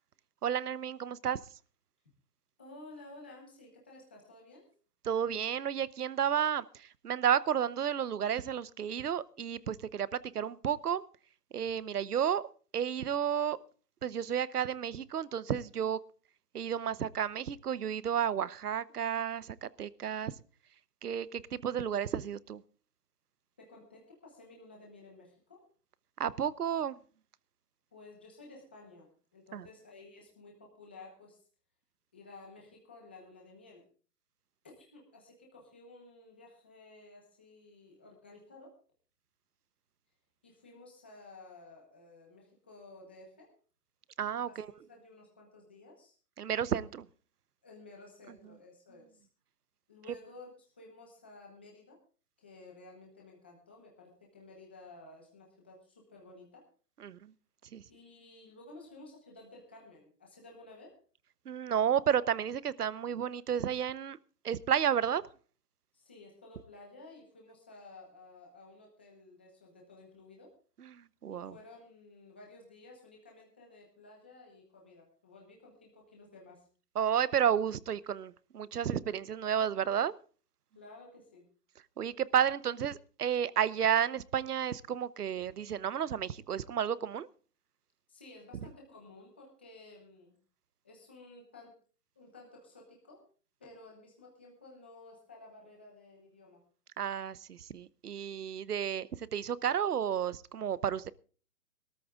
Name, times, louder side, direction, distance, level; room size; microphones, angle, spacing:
voice 1, 0.4-1.4 5.0-10.1 10.3-11.0 11.5-12.4 12.7-13.6 14.0-16.0 16.5-20.3 21.0-22.6 26.2-27.0 29.5-29.7 44.2-44.7 46.4-47.1 57.0-57.3 57.7-57.8 61.5-64.2 64.4-65.2 70.8-71.5 76.9-80.1 82.0-87.3 88.6-88.7 97.0-101.1, right 9 dB, 70° right, 0.9 m, -32 dB
voice 2, 2.6-4.7 11.7-12.0 23.6-25.6 27.9-31.4 32.1-33.8 34.7-38.7 40.4-43.5 44.5-46.1 47.6-49.2 49.9-52.0 52.4-56.7 57.9-61.0 65.9-70.5 71.3-76.6 80.7-81.4 88.1-90.3 90.8-91.7 92.2-93.2 93.6-96.6, left 2 dB, 5° left, 0.9 m, -54 dB
23.5 x 13.5 x 2.4 m
hypercardioid pair, 180°, 47 cm